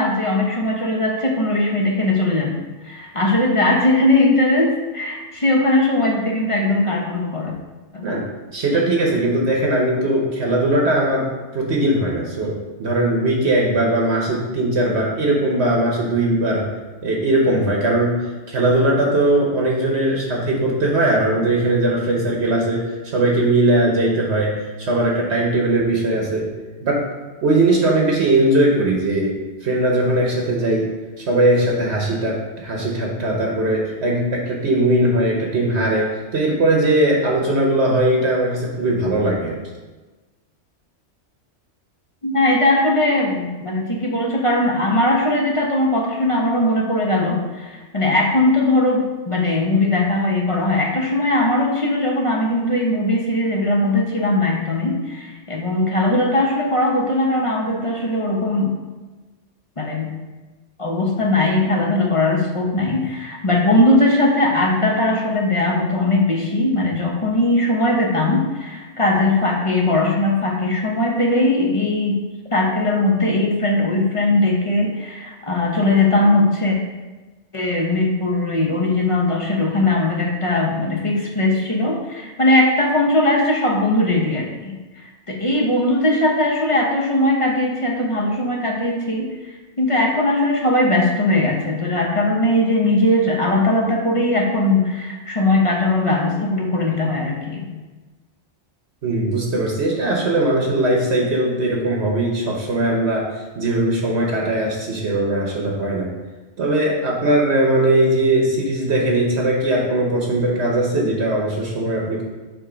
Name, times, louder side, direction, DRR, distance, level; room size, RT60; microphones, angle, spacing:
voice 1, 0.0-2.5 2.8-7.5 7.9-8.1 42.2-58.7 59.8-60.1 60.8-72.2 72.5-76.8 77.5-84.8 85.0-97.7, left 2 dB, 30° left, -1 dB, 0.8 m, -19 dB
voice 2, 8.0-16.7 17.0-26.5 26.8-27.1 27.4-30.9 31.2-39.5 99.0-106.1 106.6-112.2, right 1 dB, 65° right, -1 dB, 1.2 m, -19 dB
6.9 x 3.1 x 5.0 m, 1.2 s
omnidirectional pair, 1.3 m